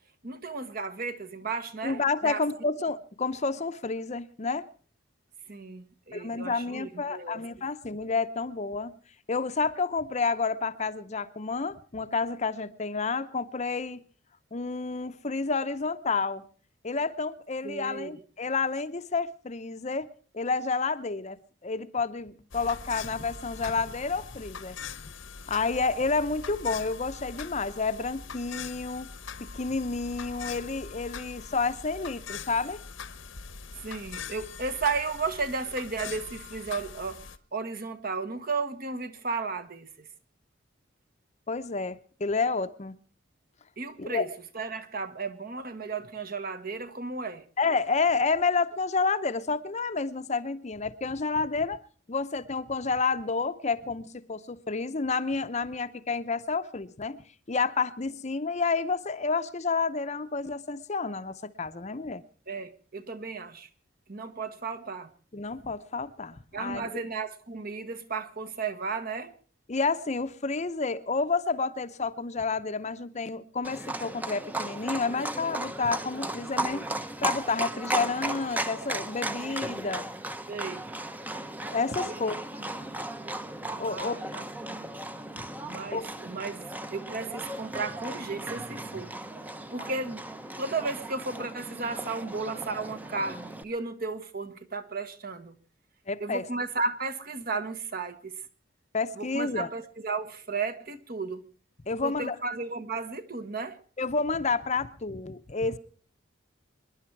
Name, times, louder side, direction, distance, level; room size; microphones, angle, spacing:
voice 1, 0.2-2.4 5.5-7.4 17.6-18.2 33.7-37.2 37.5-40.1 43.8-44.3 44.5-47.4 62.5-63.7 64.1-65.1 66.5-69.3 80.5-80.9 82.1-82.2 82.6-82.9 83.9-84.8 85.7-89.1 89.7-90.3 90.6-95.5 96.2-98.3 99.2-101.5 102.0-103.8, right 4 dB, 50° right, 1.3 m, -34 dB
voice 2, 1.8-4.7 6.1-8.9 9.3-14.0 14.5-16.4 16.8-21.4 21.6-24.8 25.5-29.1 29.4-32.8 41.5-42.9 44.0-44.3 47.6-51.8 52.1-57.2 57.5-62.2 65.3-67.0 69.7-80.0 81.7-82.4 83.8-84.2 85.4-85.5 85.9-86.0 96.1-96.4 98.9-99.7 101.9-102.4 104.0-105.8, left 4 dB, 35° left, 0.7 m, -30 dB
sound 1, 22.5-37.4, left 6 dB, 75° left, 1.0 m, -42 dB
Livestock farm animals working animals, 73.6-93.6, right 1 dB, 10° right, 0.7 m, -36 dB
26.5 x 11.0 x 4.6 m
head